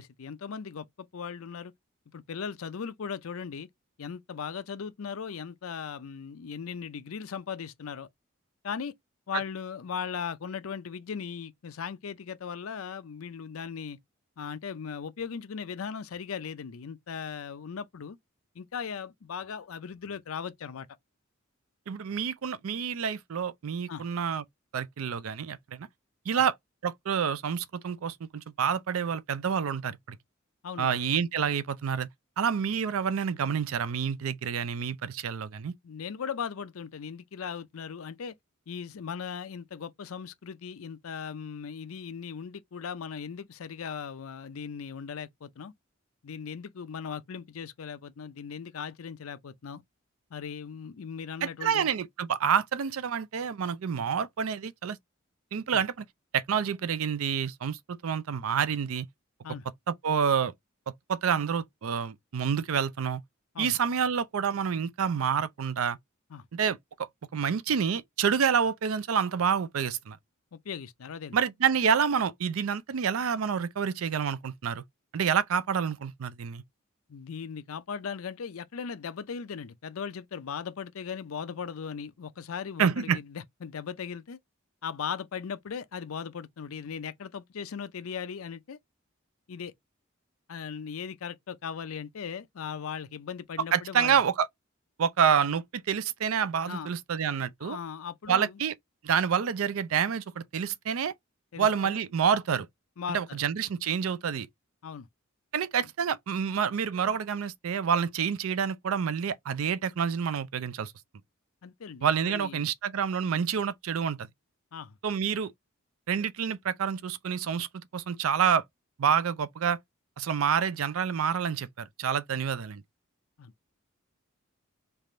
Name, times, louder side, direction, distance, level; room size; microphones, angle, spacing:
voice 1, 0.0-1.7 2.1-3.7 4.0-8.1 8.6-8.9 9.3-14.0 14.4-18.2 18.5-20.9 23.9-24.1 26.3-26.4 30.6-30.9 35.8-38.3 38.7-45.7 46.2-49.8 50.3-51.9 55.7-55.8 59.4-59.6 63.5-63.7 66.3-66.5 70.6-71.4 77.1-84.4 84.8-88.8 89.5-89.7 90.5-94.2 96.7-96.9 97.6-98.6 101.5-102.0 103.0-103.4 104.8-105.1 111.6-112.7 114.7-115.0 123.4-123.5, left 6 dB, 85° left, 0.5 m, -38 dB
voice 2, 21.9-24.4 24.7-25.9 26.3-26.5 26.8-30.2 30.8-32.1 32.4-35.7 51.4-55.0 55.5-56.0 56.3-59.1 59.9-60.5 61.1-63.2 63.6-66.0 66.5-70.2 71.3-74.8 75.1-76.6 82.8-83.2 93.7-94.5 95.0-97.8 98.3-98.7 99.0-101.1 101.6-102.7 103.1-104.5 105.5-110.9 112.0-114.3 115.0-115.5 116.1-117.7 117.9-118.6 119.0-119.8 120.2-122.8, right 7 dB, 85° right, 0.4 m, -28 dB
3.4 x 2.5 x 4.2 m
head